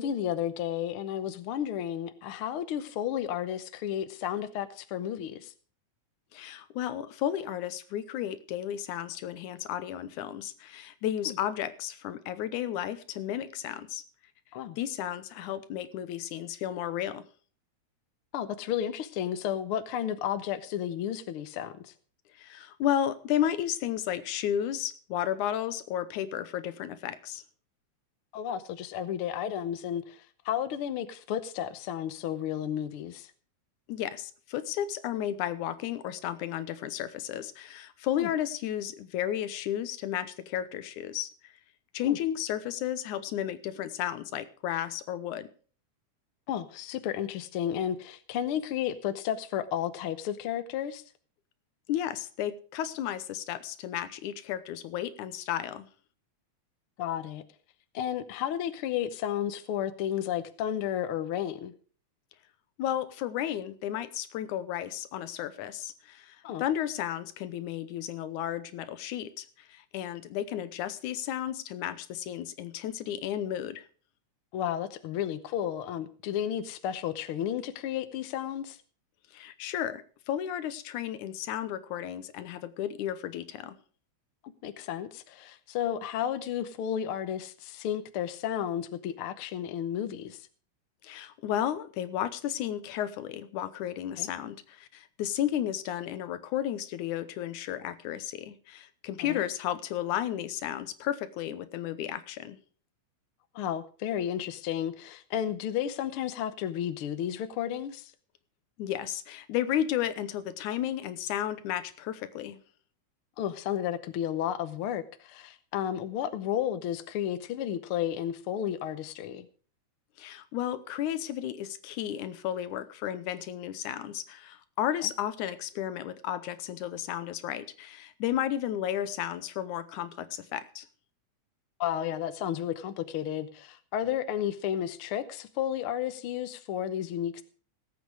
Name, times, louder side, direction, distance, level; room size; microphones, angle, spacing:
voice 1, 0.0-5.5 11.3-11.4 14.5-14.8 18.3-21.9 28.3-33.3 38.2-38.3 42.0-42.2 46.5-51.0 57.0-57.4 57.9-61.7 66.4-66.6 74.5-78.8 84.6-90.5 94.2-94.3 99.2-99.4 103.5-108.1 113.4-119.4 125.0-125.1 131.8-137.4, left 10 dB, 70° left, 1.4 m, -32 dB
voice 2, 6.3-14.0 14.8-17.2 22.4-27.4 33.9-41.3 41.9-45.5 51.9-55.9 62.8-73.9 79.3-83.8 91.0-102.6 108.8-112.6 120.2-130.9, left 11 dB, 90° left, 2.4 m, -33 dB
17.5 x 8.3 x 4.8 m
omnidirectional pair, 3.4 m